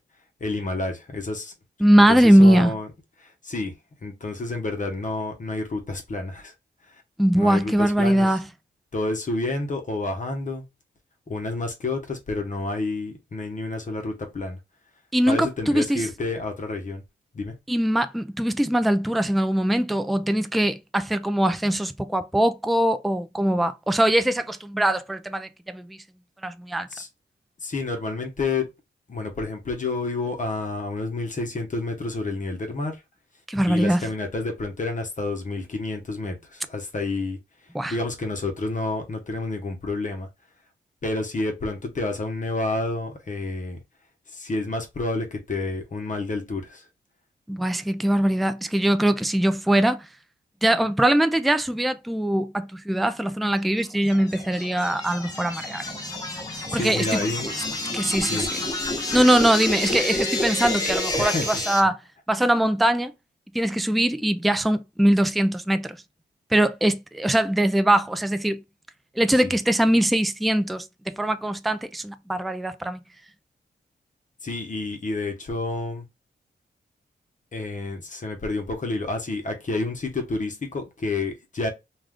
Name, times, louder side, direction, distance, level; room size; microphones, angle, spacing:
voice 1, 0.4-1.5 2.1-2.9 3.2-3.7 4.0-6.5 6.8-7.0 7.3-8.4 8.9-10.6 11.3-14.6 15.3-17.0 17.3-17.5 26.9-27.1 27.6-28.7 29.1-33.0 33.7-37.4 37.9-40.3 41.0-43.8 44.3-46.9 56.5-57.5 58.3-58.5 61.2-61.5 69.4-69.5 74.4-76.0 77.5-81.7, left 2 dB, 45° left, 0.8 m, -29 dB
voice 2, 1.8-2.7 7.2-8.4 15.1-16.0 17.7-26.0 26.4-26.9 33.5-34.0 37.7-38.0 47.5-50.1 50.6-55.9 56.7-57.5 57.9-58.5 59.1-62.0 62.3-63.1 63.5-66.0 66.5-68.6 69.2-73.0, right 1 dB, ahead, 0.3 m, -21 dB
sound 1, 53.8-61.8, left 2 dB, 20° left, 1.1 m, -29 dB
2.4 x 2.3 x 3.4 m
cardioid pair, 80°, 19 cm